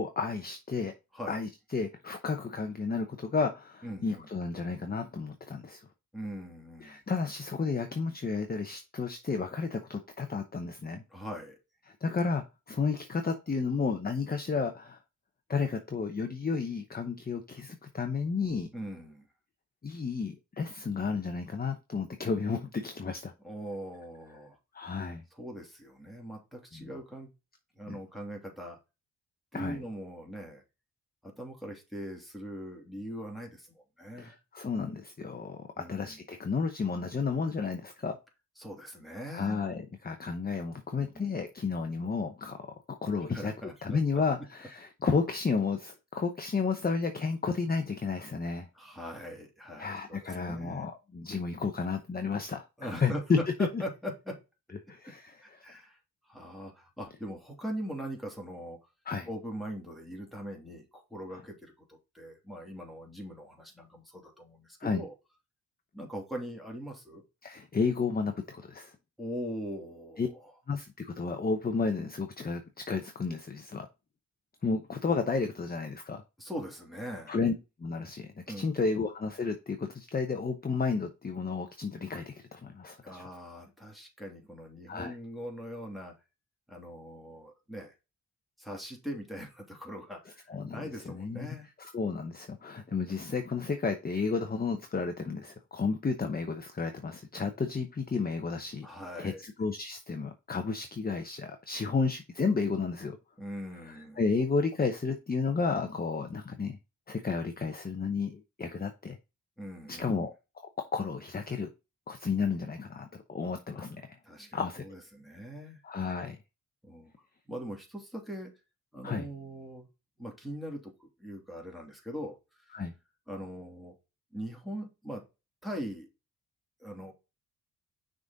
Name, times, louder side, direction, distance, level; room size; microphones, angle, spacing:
voice 1, 0.0-0.9 1.3-5.9 6.8-11.0 12.0-15.0 15.5-18.7 19.8-23.3 24.7-25.2 26.7-26.9 27.9-28.0 29.5-29.8 34.2-38.2 39.3-42.6 43.0-43.5 43.8-48.7 49.8-53.4 54.9-55.4 59.1-59.3 64.8-65.0 67.4-69.0 70.2-70.3 70.7-72.6 72.9-73.9 74.6-76.2 77.3-77.5 77.8-83.3 84.9-85.2 90.5-91.5 91.8-98.9 99.2-103.2 103.9-106.8 107.1-109.2 109.9-111.7 112.1-114.2 114.5-114.8 115.8-116.4 119.0-119.3 122.7-122.9, left 4 dB, 25° left, 0.8 m, -32 dB
voice 2, 3.8-4.3 6.1-7.0 11.1-11.6 18.7-19.3 23.4-24.6 25.3-27.3 27.8-28.8 29.5-30.6 31.2-34.4 35.8-36.2 38.6-39.6 40.9-41.4 43.3-44.5 48.7-50.9 52.8-53.2 53.6-54.4 55.4-56.0 56.2-58.8 59.3-65.1 65.9-67.2 69.2-70.4 76.4-77.4 78.5-78.9 83.0-86.1 86.7-87.9 88.6-91.7 98.8-99.4 103.4-104.2 109.6-110.2 113.8-113.9 114.2-115.8 116.8-117.1 117.5-118.5 118.9-119.9 120.2-122.4 122.7-122.8 123.3-123.9 124.3-125.2 125.6-126.1 126.8-127.1, equal, ahead, 2.6 m, -41 dB
6.0 x 3.9 x 4.0 m
cardioid pair, 85°, 35 cm